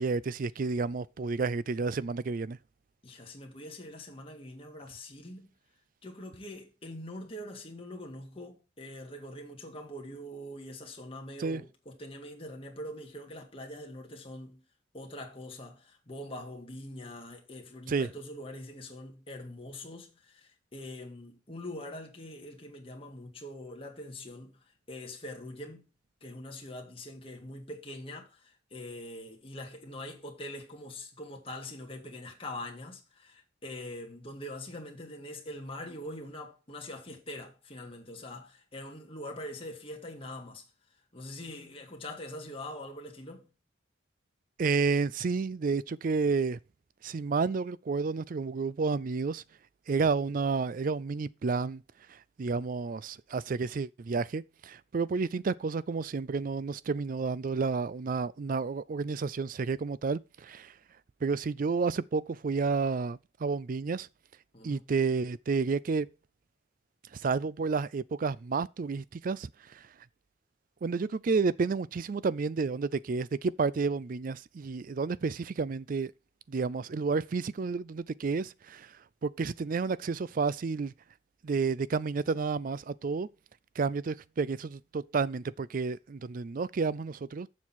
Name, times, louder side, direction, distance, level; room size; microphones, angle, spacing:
voice 1, 0.0-2.6 11.4-11.6 17.9-18.1 44.6-46.6 47.0-49.4 49.9-51.8 52.4-60.7 61.2-64.1 64.6-66.1 67.1-69.8 70.8-76.1 76.5-78.9 79.2-80.9 81.4-83.3 83.8-87.5, right 4 dB, 45° right, 0.4 m, -30 dB
voice 2, 3.0-5.5 6.0-14.6 14.9-24.6 24.9-25.9 26.2-40.6 41.1-43.5 64.5-64.9, left 1 dB, 30° left, 2.0 m, -43 dB
7.3 x 6.3 x 5.7 m
head